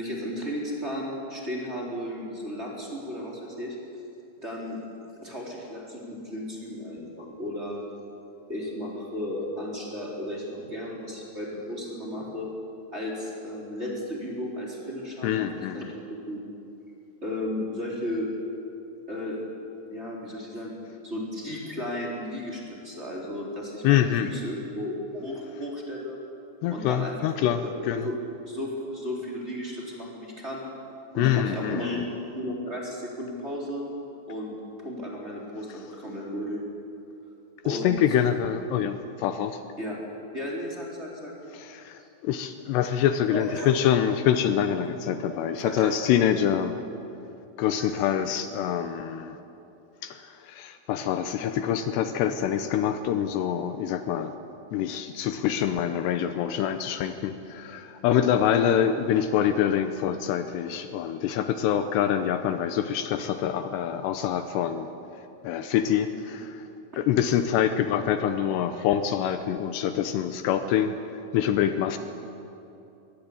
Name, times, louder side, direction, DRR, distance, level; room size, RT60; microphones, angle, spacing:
voice 1, 0.0-3.8 4.4-4.8 5.1-7.8 8.5-12.5 12.9-15.8 16.2-16.4 17.2-18.3 19.1-19.4 19.9-20.7 21.0-26.2 26.7-27.1 27.6-27.7 28.0-28.2 28.4-30.6 31.1-32.1 32.3-33.8 34.3-34.5 34.8-36.6 37.6-38.0 39.8-39.9 40.3-41.3 43.3-43.7 45.0-46.0 47.8-47.9, left 1 dB, 15° right, -3 dB, 3.6 m, -34 dB
voice 2, 15.2-15.9 23.8-24.3 26.6-28.1 31.2-32.1 37.7-39.6 41.5-46.8 47.6-49.4 50.0-54.3 54.7-64.9 65.4-66.7 67.0-70.9 71.3-72.0, left 9 dB, 80° left, 9 dB, 2.8 m, -25 dB
24.5 x 18.5 x 8.7 m, 2.8 s
omnidirectional pair, 5.2 m